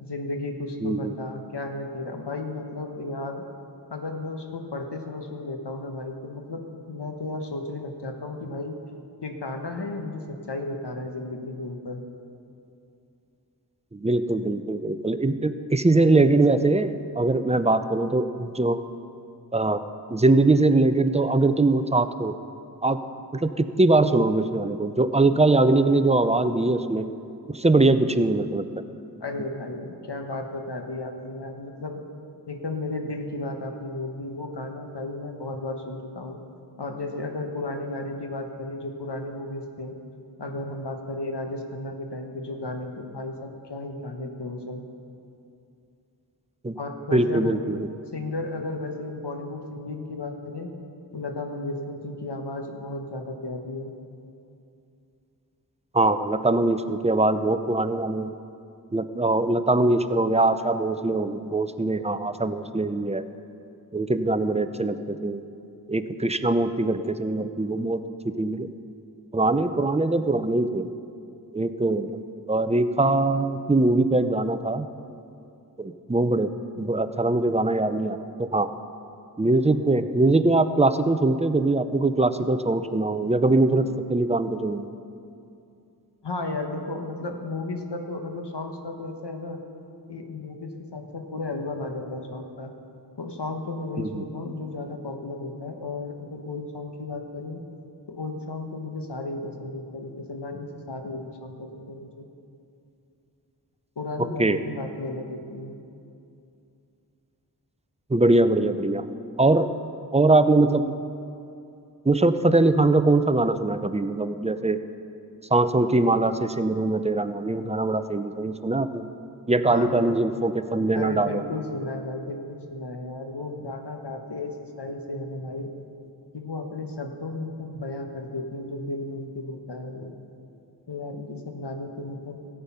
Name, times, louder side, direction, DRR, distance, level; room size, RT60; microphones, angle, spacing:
voice 1, 0.0-3.4 3.9-8.7 9.2-12.0 29.2-32.0 32.5-36.4 36.8-39.9 40.4-44.8 46.8-47.6 48.1-50.8 51.1-53.9 86.2-89.6 90.1-92.7 93.2-97.6 98.1-102.3 104.0-105.8 119.7-120.2 120.9-125.7 126.3-130.1 130.9-132.4, left 2 dB, 85° left, 4 dB, 1.2 m, -34 dB
voice 2, 0.8-1.1 13.9-18.8 19.5-19.8 20.1-22.3 22.8-23.0 23.3-27.1 27.5-28.6 46.6-46.8 47.1-47.8 55.9-58.3 58.9-63.2 63.9-65.4 65.9-68.7 69.3-70.9 71.5-72.2 72.5-74.9 75.8-76.5 76.8-78.7 79.4-84.9 94.0-94.2 104.4-104.6 108.1-109.0 109.4-109.7 110.1-110.8 112.0-114.8 115.5-119.0 119.5-121.4, right 2 dB, 15° right, 10 dB, 0.5 m, -22 dB
15.5 x 8.2 x 5.7 m, 2.6 s
wide cardioid pair, 50°, 40 cm